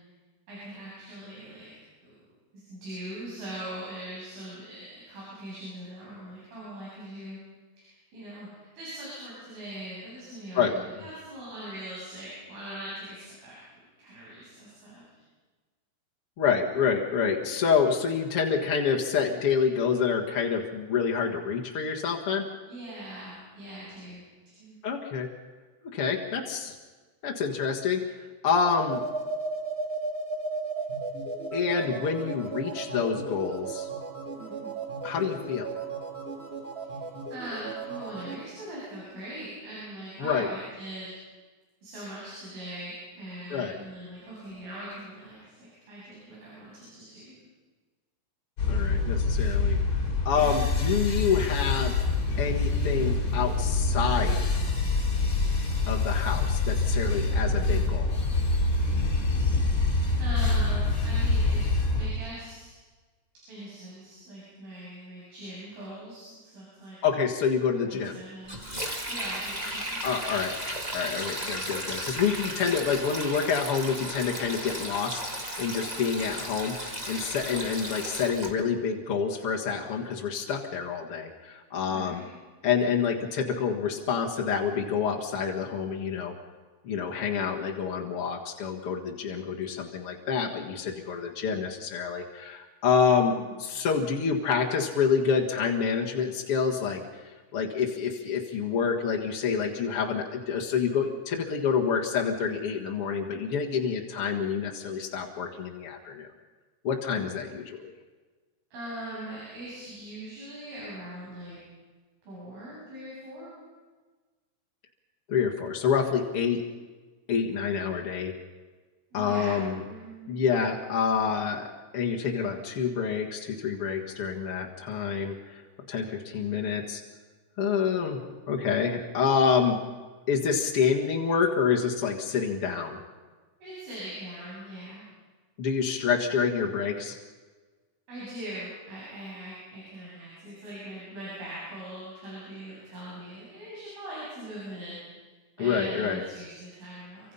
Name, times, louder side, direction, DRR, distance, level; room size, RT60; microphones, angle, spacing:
voice 1, 0.5-1.7 2.0-7.4 7.8-13.6 14.0-15.2 22.7-24.8 34.4-34.8 37.3-41.2 41.8-47.4 60.2-61.7 62.0-62.7 63.5-67.0 67.9-68.7 69.1-70.0 81.9-82.3 93.2-93.5 108.7-111.6 112.2-113.5 119.1-120.3 133.6-135.1 138.1-145.0 145.6-147.3, right 1 dB, 80° right, -7 dB, 10.5 m, -41 dB
voice 2, 16.4-22.5 24.8-25.3 25.9-26.7 27.2-29.0 31.5-33.9 35.0-35.7 40.2-40.5 43.5-43.7 48.7-49.8 50.2-51.9 52.4-54.5 55.9-58.2 67.0-68.2 70.0-70.5 70.9-75.2 75.6-82.2 82.6-86.3 86.8-106.3 106.8-107.9 115.3-116.6 117.3-118.3 119.1-119.8 120.3-121.7 121.9-125.6 125.9-127.0 127.6-129.8 130.3-133.0 135.6-137.2 145.6-146.2, left 6 dB, 75° left, 0 dB, 1.2 m, -27 dB
sound 1, 28.6-38.5, right 3 dB, 20° right, 1.7 m, -35 dB
sound 2, 48.6-62.1, left 3 dB, 25° left, 4.3 m, -25 dB
Sink (filling or washing), 68.4-78.5, equal, 40° right, 0.5 m, -35 dB
29.0 x 24.5 x 5.6 m, 1.3 s
omnidirectional pair, 5.5 m